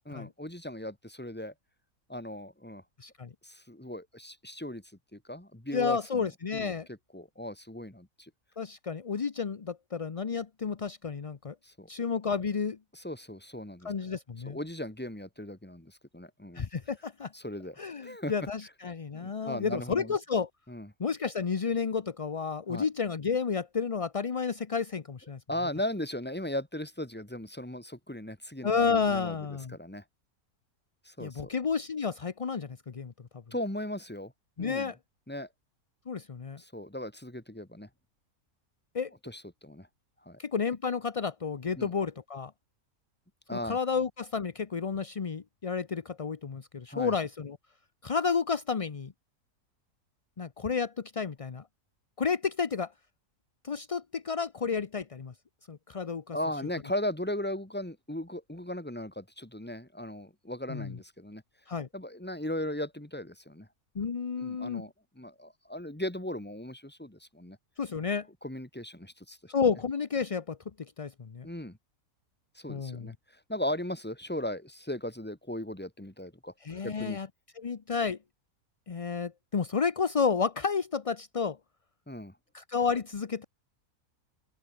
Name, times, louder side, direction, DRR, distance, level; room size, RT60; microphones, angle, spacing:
voice 1, 0.1-1.5 2.1-2.8 3.4-4.8 5.1-8.3 11.6-11.9 12.9-13.9 14.5-16.6 17.3-17.8 18.0-18.3 19.1-20.1 20.7-20.9 22.7-22.9 25.5-29.4 29.7-30.0 31.0-31.5 33.5-34.3 34.6-34.9 35.3-35.5 36.6-37.9 39.2-39.9 40.3-40.4 41.8-41.9 43.5-43.8 46.9-47.2 56.3-61.4 61.9-63.7 64.4-67.6 68.4-69.5 71.4-71.8 72.5-73.1 73.5-76.5 76.8-77.2 82.1-82.4, left 1 dB, 5° left, 2.4 m, -37 dB
voice 2, 5.7-6.9 8.6-11.5 11.9-12.8 13.8-14.6 16.5-17.3 17.8-20.5 21.0-25.4 28.6-29.8 31.2-33.1 34.6-35.0 36.1-36.6 38.9-39.1 40.4-42.5 43.5-47.6 48.0-49.1 50.4-51.6 52.2-52.9 53.6-55.3 55.7-56.4 60.7-61.0 61.7-61.9 63.9-64.9 67.8-68.3 69.5-70.6 71.0-71.5 72.7-73.1 76.6-77.3 77.6-78.2 78.9-81.6 82.5-83.4, left 5 dB, 35° left, 0.5 m, -31 dB
open air
omnidirectional pair, 1.6 m